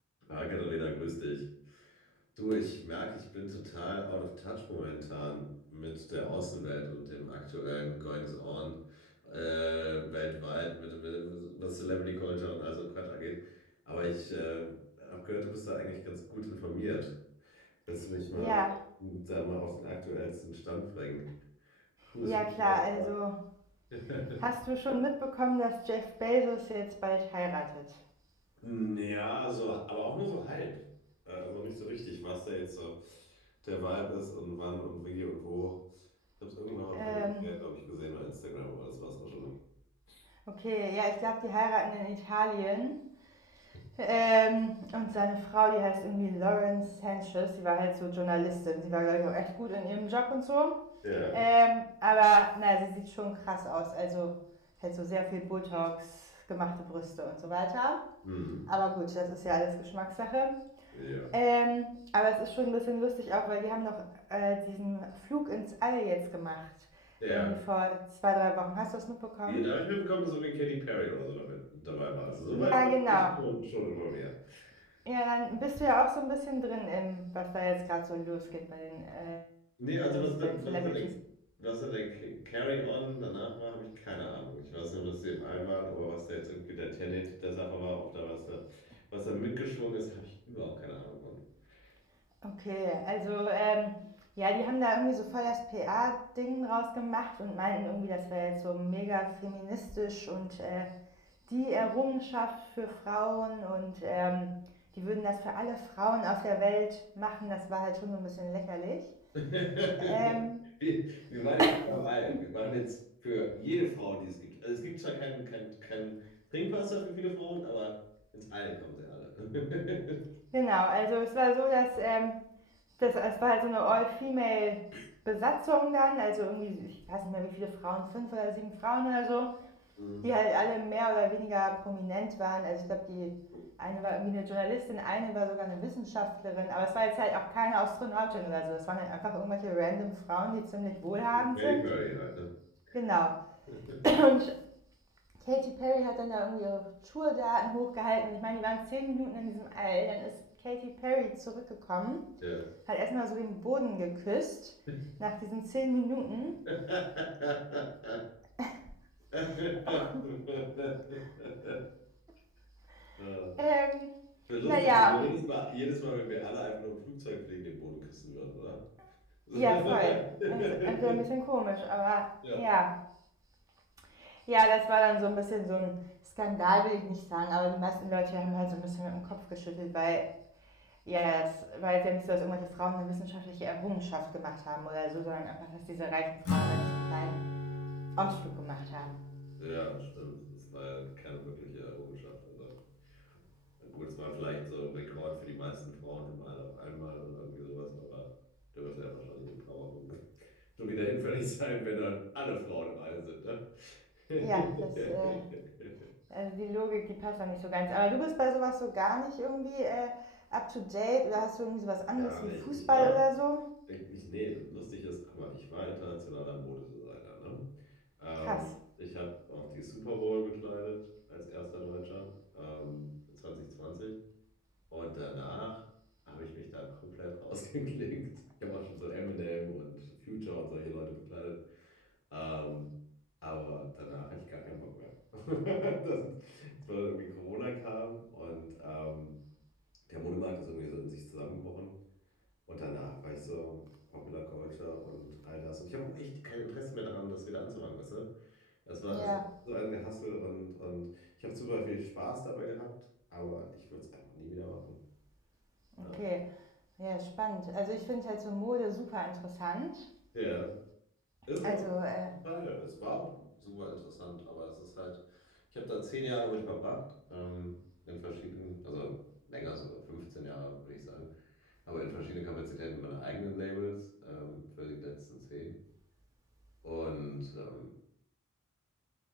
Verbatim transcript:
Hi Katharina, grüß dich. Du, ich merke, ich bin total out of touch momentan mit der Außenwelt und dem aktuellen Goings on äh, weltweit, mit, mit, was Celebrity Culture und also Quatsch angeht. Aber ich äh, habe gehört, du bist da eigentlich ganz gut informiert. Willst du mich mal Ja, da mal auf den aktuellsten Stand bringen? Puh, ist ja wirklich klar. out. Also hast du schon mitbekommen, dass Jeff Bezos jetzt bald heiratet? Ja, also, aber auch nur so halb. Äh, Also nicht so richtig, was da jetzt so der Vibe ist und wann und wie und wo. Ich habe es irgendwann auf Ähm, glaube ich, gesehen bei Instagram, aber das war es auch schon. okay, ja, ich glaube, die heiraten in Italien. Ähm, und seine Frau, die heißt irgendwie Lawrence Sanchez, die war halt so Journalistin. Sie war, glaube ich, auch echt gut in ihrem Job und so. Ja. Ähm, aber na, sie sieht schon krass aus. Also halt so sehr viel Botox, gemachte Brüste und so weiter. Mhm. Aber gut, das ist ja alles Geschmackssache. Ja. Ähm, aber es ist schon ein bisschen lustig auch, weil die haben noch äh, diesen Flug ins All jetzt gemacht. Irgendwie Ja. vor zwei, drei Wochen. Hast du das mitbekommen? Ja, ich mitbekommen, dass irgendwie Katy Perry oder so damit, dabei war. Also soweit Ja, bin ich genau. schon, schon informiert. Ja, dann bist du ja auch so ein bisschen drin, im, was da jetzt gerade so losgeht bei den, äh, Nee, also was bei dann, den was dann der, Celebrities. was dann der Carry-On danach war, habe ich keine Ahnung. Ich weiß nur, dass sie im All waren, aber was da jetzt irgendwie der Tenet der Sache war, ob da was da, was da mitgeschwungen ist, habe ich überhaupt keine Ahnung von. Okay, also ähm, ja, die haben da irgendwie so voll das P R-Ding draus gemacht und meinten irgendwie, das wäre jetzt so mega feministisch und äh, die Errungenschaft für Frauen und ähm, die würden das für alle Frauen auf der Welt machen. Das war halt schon so ein bisschen lächerlich. Ähm, Wir, wir waren jetzt dabei. Wir waren jetzt für jede Frau, die es gibt. Also es gibt zwar kein, kein, kein Trinkwasser für viele Frauen, aber ins All kommen sie alle. genau, also es war so, dass ähm, das, es war halt so eine All-Female-Besatzung dann, also irgendwie, ich weiß nicht mehr wie viele Frauen, fünf oder sieben Frauen oder so, die Mhm. halt alle mehr oder weniger prominent waren. Also ich glaube, die eine war irgendwie eine Journalistin, eine war sogar eine Wissenschaftlerin, aber es war jetzt halt auch keine Astronautin oder so. Es waren halt einfach irgendwelche random Frauen, die ziemlich wohlhabend Katy sind. Perry halt, ne? Genau. Und Katy Perry hat dann da irgendwie ihre Tourdaten hochgehalten. Ich meine, die waren zehn Minuten in diesem All. Dann ist Katy Perry zurückgekommen, Ja. hat erstmal so den Boden geküsst nach diesen zehn Minuten. Ja. Ähm, Wäre lustig, wenn wir naja, jedes Mal, jedes Mal, wenn wir alle einfach nur im Flugzeug fliegen, den Boden küssen würden, oder? ja, voll. Das ist also ein bisschen komisch, aber Ja. ja. Ja, das war dann so ein bisschen so ein Skandal, will ich nicht sagen, aber die meisten Leute haben halt so ein bisschen mit dem Kopf geschüttelt, weil ja, das war jetzt ja nicht so, dass irgendwelche Frauen eine wissenschaftliche Errungenschaft gemacht haben oder so, sondern einfach, dass diese reichen Frauen dann so einen kleinen Ausflug gemacht haben. Ja, stimmt. Das war ja keine wirkliche Errungenschaft. Also, gut, es war vielleicht so ein Rekord für die meisten Frauen im All auf einmal oder irgendwie sowas, aber der wird ja wahrscheinlich ein Trauerpunkt schon wieder hinfällig sein, wenn dann alle Frauen im All sind, ne? Ja, das, äh, also die Logik, die passt da nicht so ganz. Aber du bist bei sowas so gar nicht irgendwie äh, up to date oder hast du irgendwie sowas anderes Gar wie nicht. Ich Fußball oder war, so? ich, nee, lustig ist, guck mal, ich war internationaler Modedesigner, ne? Krass. Ähm, ich habe auch die Super Bowl bekleidet als erster Deutscher, ähm, zwanzig zwanzig. Und danach habe ich mich da komplett rausgeklinkt. Ich habe auch schon so Eminem und Future und solche Leute bekleidet. Ähm, aber danach hatte ich gar keinen Bock mehr. Das, das war irgendwie Corona kam und ähm, der Modemarkt ist irgendwie so in sich zusammengebrochen. Und danach war ich so Popular Culture und all das. Und ich habe auch echt kein Interesse mehr daran, das wieder anzufangen, weißt du? Es war so Ja. so ein Gehassel und, und ich habe super viel Spaß dabei gehabt, aber ich würde es einfach nie wieder machen. Ja. Okay, ja, spannend. Also ich finde halt so Mode super interessant. Ja. Ist Also, auch. äh, Beide. Es war auch super interessant, aber es ist halt, ich habe da zehn Jahre mit verbracht, ähm, in verschiedenen, also länger, so fünfzehn Jahre würde ich sagen, aber in verschiedenen Kapazitäten meine eigenen Labels, ähm, für die letzten zehn. Und ähm,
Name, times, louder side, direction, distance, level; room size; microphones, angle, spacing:
voice 1, 0.3-2.1 2.4-17.1 17.4-18.7 19.0-21.3 21.7-23.1 23.9-24.4 28.6-30.8 31.3-35.8 36.4-39.5 40.1-40.2 51.0-51.4 58.2-58.6 60.9-61.3 67.2-67.6 69.5-75.0 79.8-81.1 81.6-91.4 91.7-91.9 109.3-110.2 110.8-118.0 118.3-120.3 124.9-125.0 130.0-130.3 141.3-142.5 142.9-143.0 143.7-144.0 152.4-152.7 154.9-155.1 156.6-158.3 159.3-161.9 163.2-163.6 164.5-168.8 169.5-171.2 172.4-172.6 189.6-192.7 193.8-198.3 198.7-200.5 200.8-206.1 212.2-213.1 213.9-217.7 218.2-218.6 219.0-223.1 223.4-224.2 224.9-225.8 226.3-228.3 228.6-232.0 232.3-232.9 233.4-239.4 240.1-241.9 242.7-243.9 244.1-248.3 248.5-249.3 249.6-252.9 253.3-254.9 256.0-256.3 260.3-260.8 261.5-261.8 262.3-265.2 265.5-267.0 267.3-267.8 268.0-269.2 269.5-271.3 271.9-275.7 276.8-277.9, equal, 65° left, 1.0 m, -38 dB
voice 2, 18.4-18.7 22.2-23.4 24.4-28.0 36.9-37.5 40.5-43.1 43.7-50.8 51.3-54.4 54.8-58.1 58.7-61.0 61.3-66.7 67.0-69.7 72.5-73.3 75.1-79.5 80.0-80.9 92.4-94.0 94.4-101.0 101.5-104.6 104.9-109.1 110.1-110.6 111.6-112.0 112.3-112.4 120.5-122.4 123.0-124.9 125.3-129.7 130.2-133.4 133.8-141.8 142.9-143.5 144.0-144.7 145.5-152.3 152.9-154.7 155.2-156.6 158.6-158.9 159.9-160.2 162.9-163.2 163.6-164.2 164.7-165.3 169.6-170.2 170.5-172.9 174.2-180.3 181.1-187.4 188.2-189.2 204.4-205.4 206.3-213.7 218.5-218.6 249.1-249.4 256.0-256.6 257.0-260.1 261.6-262.4, right 1 dB, 15° right, 0.3 m, -32 dB
Acoustic guitar / Strum, 186.4-192.4, left 2 dB, 85° left, 0.6 m, -38 dB
3.0 x 2.4 x 3.7 m
head